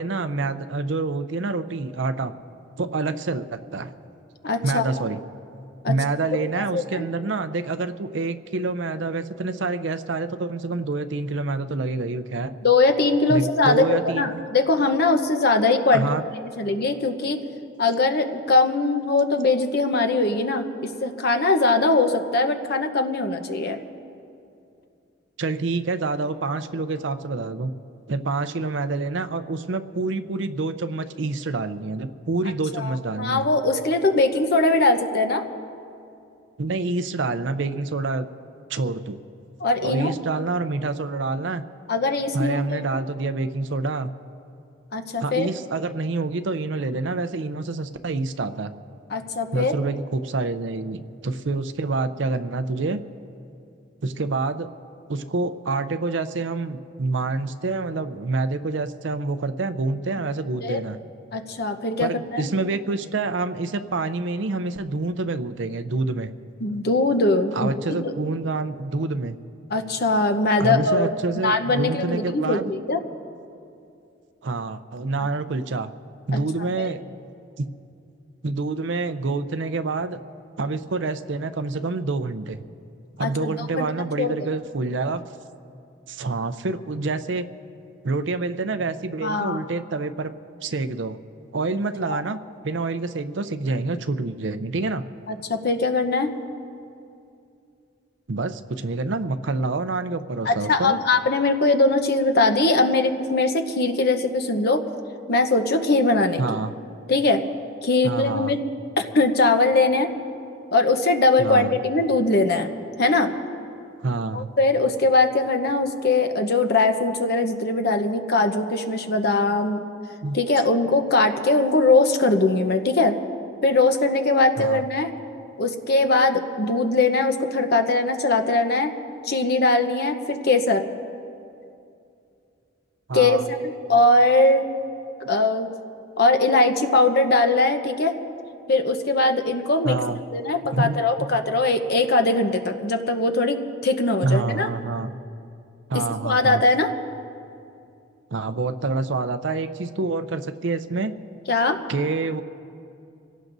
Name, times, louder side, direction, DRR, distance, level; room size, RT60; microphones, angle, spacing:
voice 1, 0.0-2.3 2.8-3.9 4.6-5.2 5.9-12.5 13.3-14.3 15.9-16.2 25.4-27.7 28.1-33.5 36.6-38.3 38.7-39.2 39.8-41.6 42.3-44.1 45.2-48.7 49.5-53.0 54.0-54.7 55.1-61.0 62.0-66.3 67.5-69.4 70.6-72.7 74.4-75.9 76.3-77.0 78.4-80.2 80.6-82.6 83.2-85.2 86.1-87.5 88.0-90.3 90.6-91.2 91.5-92.4 92.6-95.0 98.3-101.0 106.4-106.8 108.0-108.6 111.4-111.8 114.0-114.5 120.2-120.4 124.6-124.8 133.1-133.5 139.8-140.2 140.7-141.3 144.2-145.1 145.9-146.6 148.3-151.1 151.9-152.4, right 3 dB, 70° right, 10 dB, 0.6 m, -27 dB
voice 2, 4.4-4.8 5.8-5.9 6.4-7.0 12.6-16.1 16.6-17.4 17.8-23.8 32.7-35.4 39.6-40.1 41.9-42.9 44.9-45.5 49.1-49.7 60.6-60.8 61.3-62.5 66.6-68.1 69.7-71.1 71.4-73.0 75.2-75.3 76.6-76.9 83.2-83.9 84.2-84.5 89.2-89.6 92.1-92.2 95.3-96.3 100.4-104.8 105.3-106.4 107.1-107.4 107.8-108.6 109.0-110.1 110.7-112.7 113.0-113.3 114.3-119.8 120.3-123.1 123.6-125.1 125.6-128.9 129.2-130.8 133.1-134.7 135.3-135.7 136.2-138.1 138.7-140.0 140.3-144.7 145.9-146.9 151.5-151.8, left 2 dB, 55° left, 6 dB, 0.9 m, -21 dB
26.0 x 17.5 x 2.7 m, 2.6 s
head